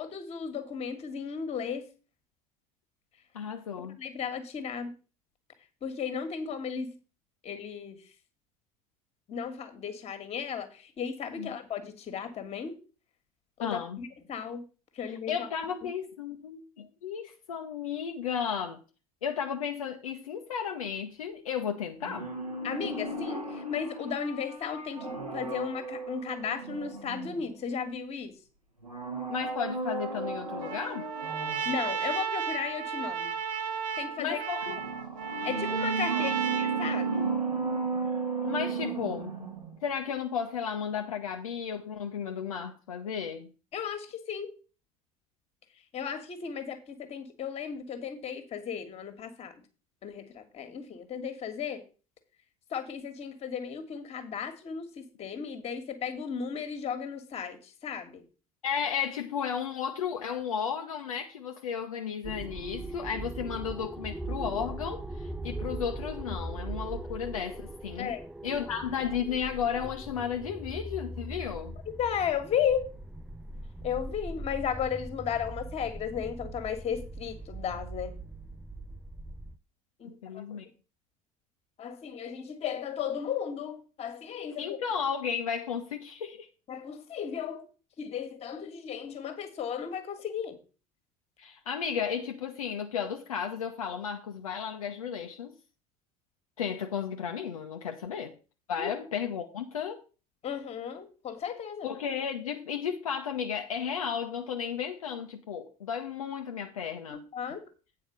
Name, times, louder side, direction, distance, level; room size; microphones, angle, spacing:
voice 1, 0.0-1.8 4.0-4.9 5.8-7.0 7.4-8.0 9.3-12.7 13.6-14.6 15.0-15.5 22.6-28.3 31.7-33.3 34.0-34.4 35.4-37.3 43.7-44.5 45.9-49.5 50.0-51.8 52.7-58.2 68.0-68.2 72.0-72.9 73.8-78.2 80.0-80.2 81.8-84.8 86.7-87.6 88.0-90.6 98.8-98.9 100.4-101.9 107.1-107.6, left 7 dB, 35° left, 1.7 m, -35 dB
voice 2, 3.3-4.0 11.4-11.5 13.6-14.0 15.3-18.8 19.2-22.3 29.3-31.1 34.2-34.8 36.1-36.5 38.4-39.4 39.8-43.5 58.6-68.1 68.4-71.8 80.2-80.7 84.6-86.5 91.4-95.5 96.6-98.4 98.7-100.0 101.8-107.2, left 7 dB, 70° left, 0.8 m, -34 dB
sound 1, 22.0-27.7 28.8-31.8 34.6-39.8 40.1-40.2, right 4 dB, 90° right, 1.7 m, -34 dB
Trumpet, 30.6-37.4, right 6 dB, 45° right, 1.2 m, -34 dB
sound 2, 62.2-79.6, right 2 dB, 5° right, 0.3 m, -40 dB
8.7 x 4.7 x 6.7 m
figure-of-eight pair, 70°, 19 cm